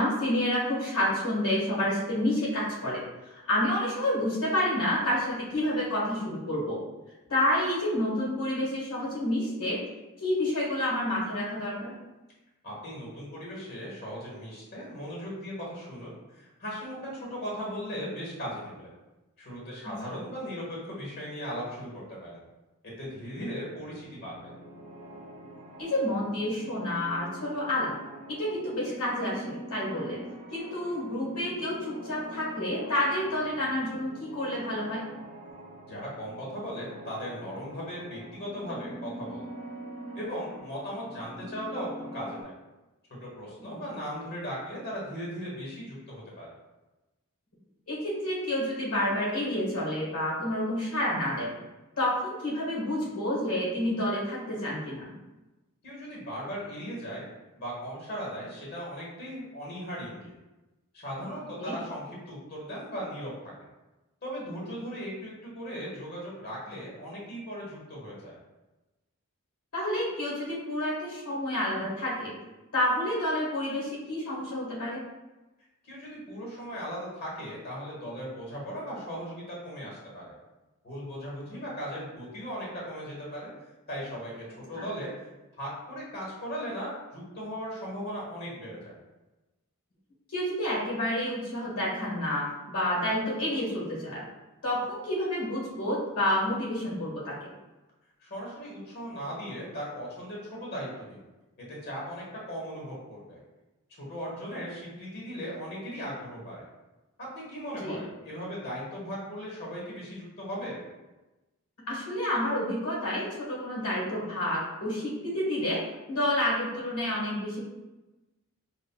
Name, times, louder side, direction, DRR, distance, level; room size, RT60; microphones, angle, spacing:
voice 1, 0.0-6.8 7.3-9.9 10.2-11.9 19.8-19.9 25.8-27.9 28.3-30.2 30.5-35.1 47.9-51.5 52.0-55.1 61.6-61.7 69.7-72.3 72.7-75.0 84.7-84.8 90.3-94.2 94.6-97.5 107.8-108.0 111.9-115.8 116.1-117.6, left 1 dB, 80° left, -5 dB, 1.3 m, -29 dB
voice 2, 12.6-18.9 19.4-22.4 23.0-24.5 35.9-39.4 40.1-42.5 43.2-46.5 55.8-57.3 57.6-60.3 60.9-63.3 64.2-68.3 75.8-80.2 80.8-83.5 83.9-84.3 84.7-85.3 85.6-88.9 98.2-101.2 101.7-103.4 104.0-106.6 107.2-110.8, equal, 45° left, -4 dB, 1.2 m, -38 dB
sound 1, 23.6-42.4, right 1 dB, 30° right, 0.7 m, -44 dB
5.5 x 2.4 x 2.2 m, 1.1 s
head